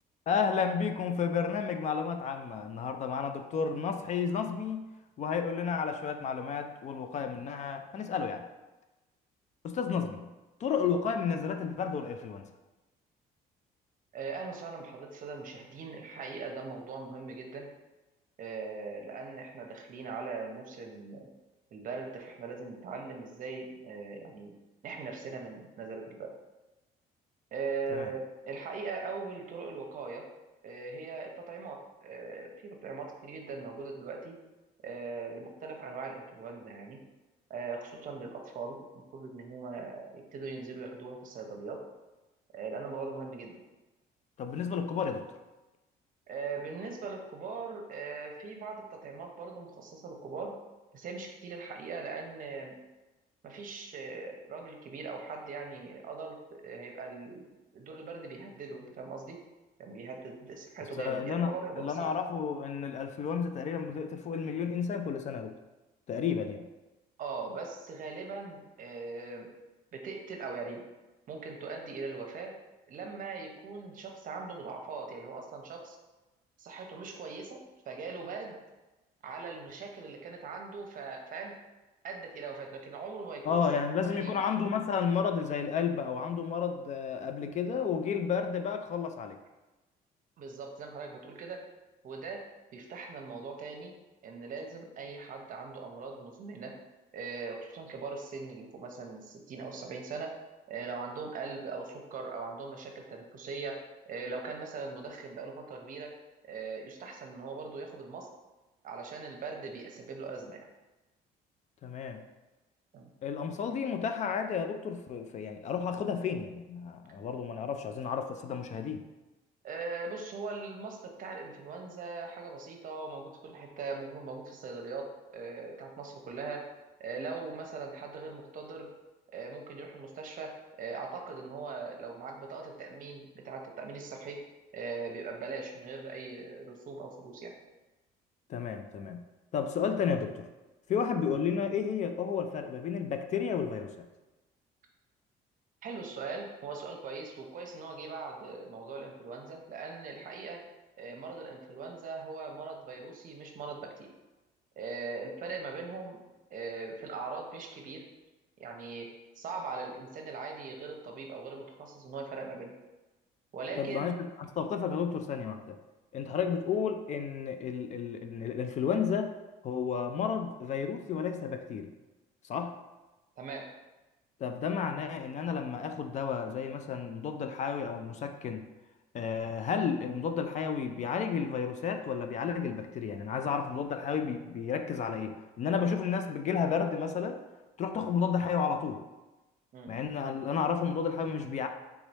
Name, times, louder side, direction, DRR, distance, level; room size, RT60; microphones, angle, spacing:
voice 1, 0.3-4.9 5.2-8.4 9.6-10.3 10.6-12.5 27.9-28.1 44.4-45.3 61.0-65.5 66.1-66.7 83.4-89.4 111.8-112.2 113.2-119.0 138.5-139.2 139.5-140.5 140.9-144.0 163.8-164.2 164.6-165.8 166.1-169.3 169.6-171.9 172.5-172.7 174.4-178.6 179.1-187.4 187.8-189.0 189.9-191.7, left 6 dB, 45° left, 7 dB, 0.4 m, -32 dB
voice 2, 14.1-17.7 18.4-21.3 21.7-24.5 24.8-26.3 27.5-30.3 30.6-34.4 34.8-37.0 37.5-41.8 42.5-43.6 46.3-50.5 50.9-52.7 53.4-57.4 57.7-59.4 59.8-62.1 67.2-69.5 69.9-70.8 71.3-72.5 72.9-76.0 76.6-77.6 77.9-78.6 79.2-81.5 82.0-84.3 90.4-91.7 92.0-92.4 92.7-93.9 94.2-96.7 97.1-100.3 100.7-103.8 104.1-106.1 106.4-108.3 108.8-110.7 112.9-113.1 119.6-126.6 127.0-128.9 129.3-130.5 130.8-134.4 134.7-137.5 145.8-150.6 151.0-154.1 154.8-156.2 156.5-158.0 158.6-159.1 159.3-162.7 163.5-164.1 173.4-173.7 189.7-189.9, right 4 dB, 50° right, 2 dB, 0.8 m, -40 dB
3.5 x 3.2 x 4.0 m, 1.1 s
cardioid pair, 110°, 17 cm